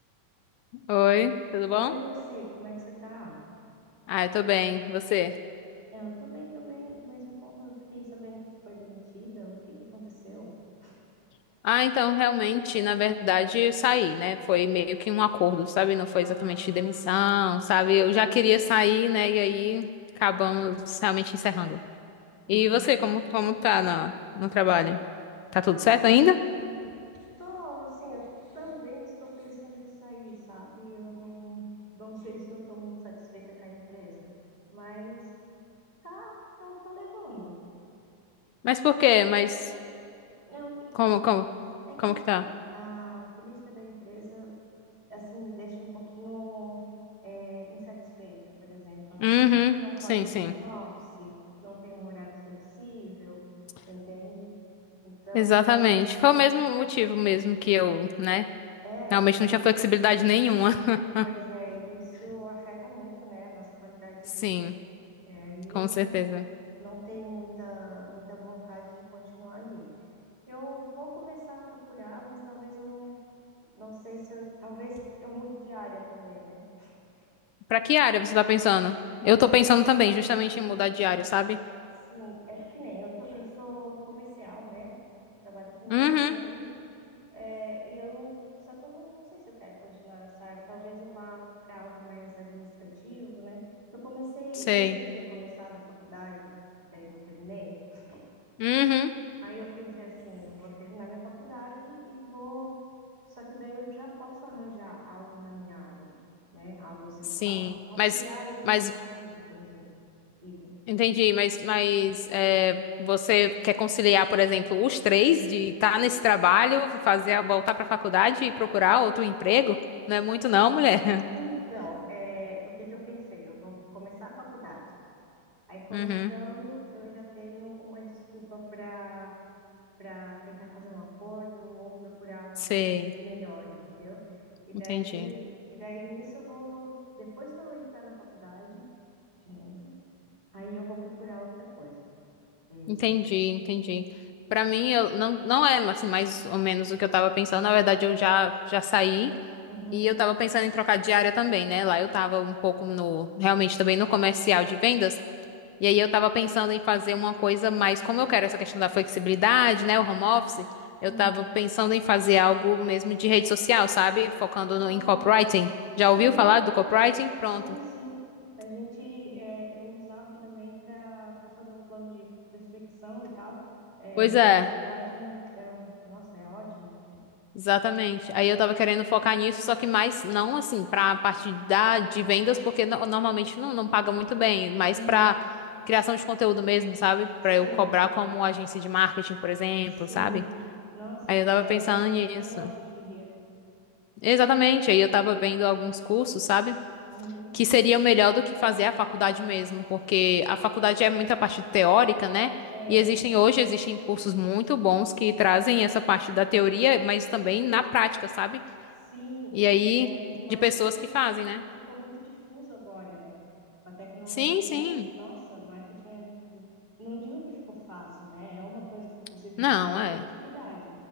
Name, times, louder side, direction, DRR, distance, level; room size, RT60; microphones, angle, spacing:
voice 1, 0.9-1.9 4.1-5.3 11.6-19.9 20.2-21.8 22.5-25.0 25.5-26.4 38.6-39.6 41.0-41.5 42.0-42.4 49.2-49.8 50.1-50.5 55.4-58.5 59.1-61.3 64.4-64.7 65.8-66.5 77.7-79.0 79.2-81.6 85.9-86.3 94.7-95.0 98.6-99.1 107.4-108.2 108.7-108.9 110.9-119.8 120.1-121.2 125.9-126.3 132.7-133.1 134.9-135.3 142.9-144.0 144.5-149.3 149.9-155.1 155.8-160.7 161.0-165.7 166.0-167.6 174.2-174.7 177.6-185.3 185.9-190.4 191.3-192.7 194.2-196.8 197.5-202.5 202.9-208.6 209.5-210.1 210.6-211.6 214.4-215.1 219.6-220.2, left 12 dB, 85° left, 12 dB, 2.0 m, -24 dB
voice 2, 1.7-3.4 5.9-10.5 10.8-11.0 16.2-17.2 22.5-22.8 25.7-26.1 26.8-31.6 31.9-34.3 34.7-35.3 36.0-37.5 40.5-41.0 41.9-42.5 42.7-44.5 45.1-46.8 47.2-49.4 49.8-51.3 51.6-53.4 53.9-54.5 55.0-55.7 58.8-59.4 61.2-64.7 65.2-66.2 66.8-69.9 70.5-73.2 73.8-76.9 82.1-86.7 87.3-88.4 88.6-93.6 93.9-96.5 96.9-98.2 99.4-102.7 103.3-106.1 106.5-108.8 109.1-109.8 110.4-110.7 121.3-124.8 125.7-129.3 130.0-132.8 133.1-134.2 134.7-138.8 139.4-139.9 140.5-141.9 142.7-143.0 149.7-150.1 150.5-150.7 155.9-156.1 161.0-161.4 164.7-165.2 166.1-166.5 167.5-168.2 168.6-173.6 174.0-174.6 174.8-176.9 178.5-178.6 184.9-185.4 187.6-188.0 189.9-190.5 190.9-193.3 197.1-197.6 202.7-203.1 209.1-209.6 210.0-210.7 210.9-211.2 211.7-213.4 213.8-216.6 217.0-220.9, equal, 15° right, -6 dB, 2.7 m, -42 dB
14.5 x 9.2 x 8.8 m, 2.5 s
omnidirectional pair, 3.6 m